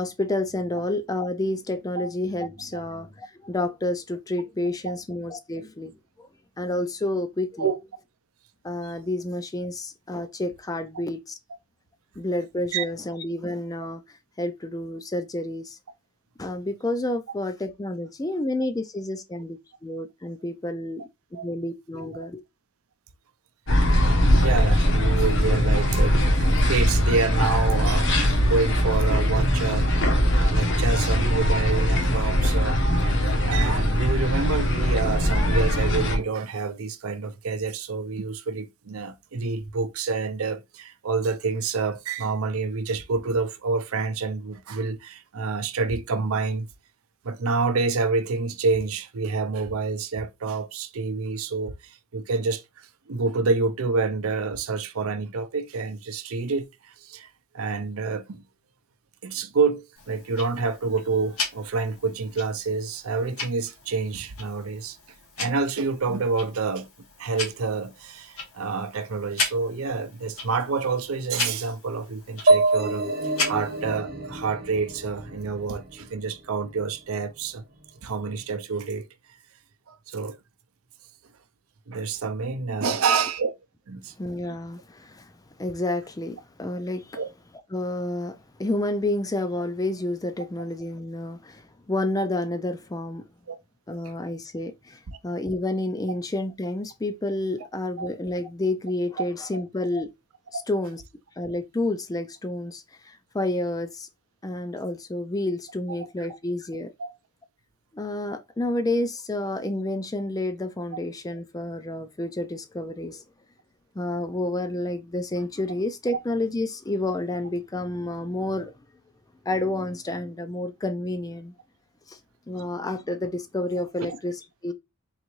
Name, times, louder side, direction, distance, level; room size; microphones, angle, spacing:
voice 1, 0.0-6.3 6.6-7.7 8.6-11.4 12.2-14.0 14.4-15.8 16.4-21.0 21.4-22.4 82.8-83.2 84.2-85.3 85.6-87.2 87.7-93.2 93.9-100.1 100.5-101.0 101.4-104.1 104.4-106.9 107.9-113.2 114.0-118.7 119.5-121.6 122.1-122.2 122.5-124.7, left 1 dB, 15° left, 0.4 m, -29 dB
sound 1, 23.7-36.2, equal, 60° left, 1.1 m, -21 dB
voice 2, 24.4-46.7 47.2-57.3 57.5-58.4 59.2-65.0 65.4-66.9 67.2-73.1 73.4-77.6 78.0-79.1 79.9-80.4 81.9-83.5 83.9-84.1 87.1-87.3 93.5-93.6 95.1-95.2 98.0-98.1 99.2-99.3 99.5-99.6 107.0-107.1, right 4 dB, 70° right, 0.6 m, -28 dB
Tick-tock, 60.0-74.0, left 3 dB, 85° left, 1.9 m, -36 dB
sound 2, 72.5-76.1, right 2 dB, 45° right, 0.9 m, -25 dB
4.0 x 3.4 x 3.1 m
head